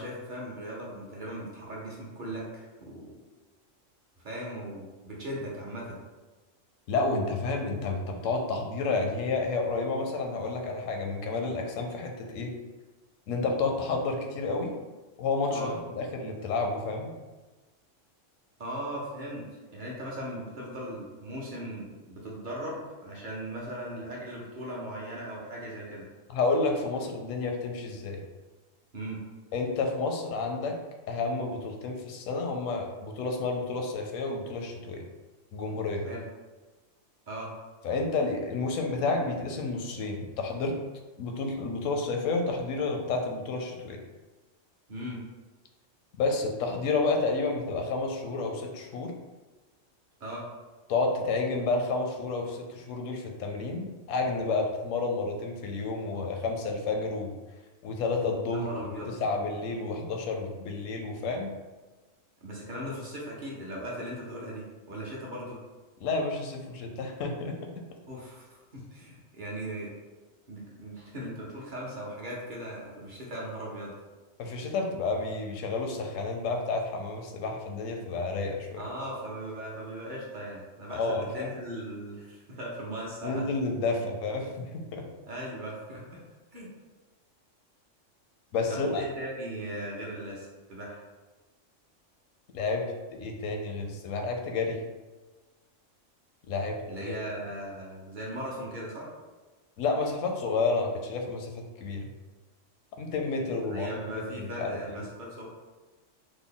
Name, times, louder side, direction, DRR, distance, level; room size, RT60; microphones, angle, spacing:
voice 1, 0.0-3.1 4.2-6.0 15.5-15.7 18.6-26.1 28.9-29.2 36.0-36.2 37.3-37.5 44.9-45.2 50.2-50.4 58.5-59.2 62.4-65.6 68.1-69.9 70.5-73.9 78.8-83.4 85.3-86.0 86.5-86.7 88.7-91.0 96.9-99.1 103.4-105.4, right 1 dB, 45° right, -4 dB, 0.8 m, -38 dB
voice 2, 6.9-12.5 13.3-14.7 15.2-17.1 26.3-28.2 29.5-30.8 31.1-35.0 35.5-36.0 37.8-40.8 41.2-44.0 46.2-49.1 50.9-57.3 57.8-58.8 59.2-61.5 66.0-67.6 74.4-78.8 80.9-81.5 83.2-85.1 88.5-89.0 92.5-92.8 93.1-94.8 96.5-97.1 99.8-102.1 103.0-105.0, left 3 dB, 85° left, 2 dB, 1.0 m, -30 dB
3.5 x 2.1 x 3.7 m, 1.2 s
omnidirectional pair, 1.3 m